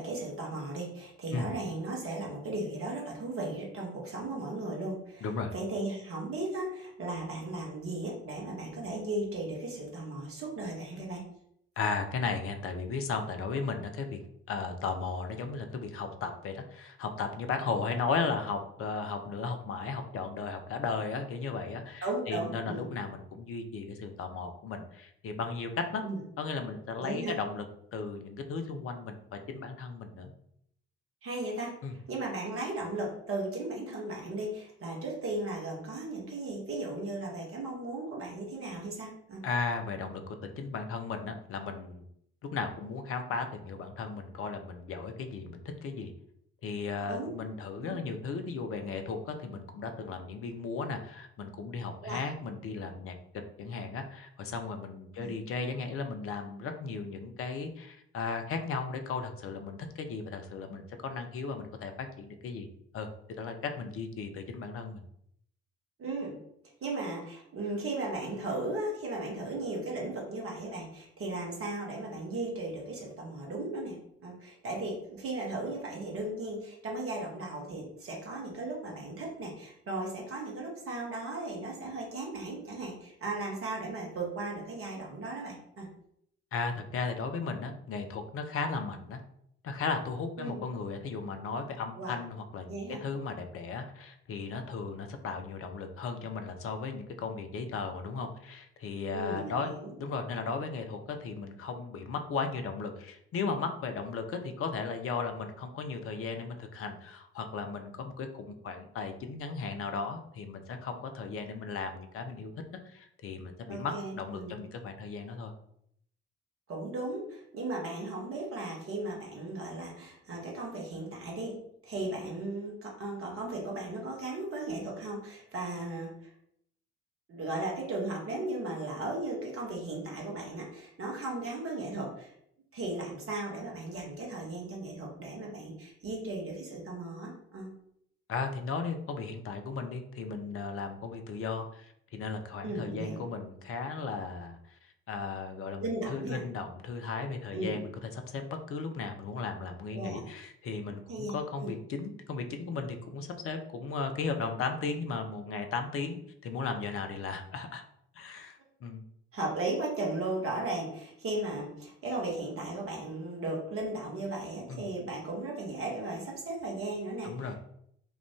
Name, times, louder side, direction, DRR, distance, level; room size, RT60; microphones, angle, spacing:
voice 1, 0.0-5.2 5.5-11.2 22.0-22.8 26.0-26.2 27.0-27.3 31.2-39.4 47.1-47.3 47.8-48.0 52.0-52.2 55.2-55.3 66.0-66.3 66.8-74.0 74.2-85.9 90.4-90.6 92.0-92.1 92.7-93.0 99.1-99.9 113.7-114.5 116.7-121.5 121.8-126.3 127.3-132.3 132.7-137.7 142.6-143.2 145.8-146.4 147.5-147.8 149.9-150.2 151.1-151.7 159.3-167.6, right 2 dB, 45° right, -1 dB, 1.3 m, -36 dB
voice 2, 5.2-5.5 11.8-14.2 14.5-26.0 26.4-27.7 27.9-30.3 31.8-31.9 39.4-40.2 40.6-42.0 42.4-46.1 46.6-62.7 62.9-63.1 63.4-65.0 86.5-89.2 89.6-99.7 100.0-112.5 112.8-115.5 138.3-157.8 158.1-159.0 164.7-164.9 167.2-167.5, left 4 dB, 45° left, 6 dB, 0.6 m, -36 dB
3.1 x 2.5 x 3.5 m, 0.70 s
figure-of-eight pair, 45°, 31 cm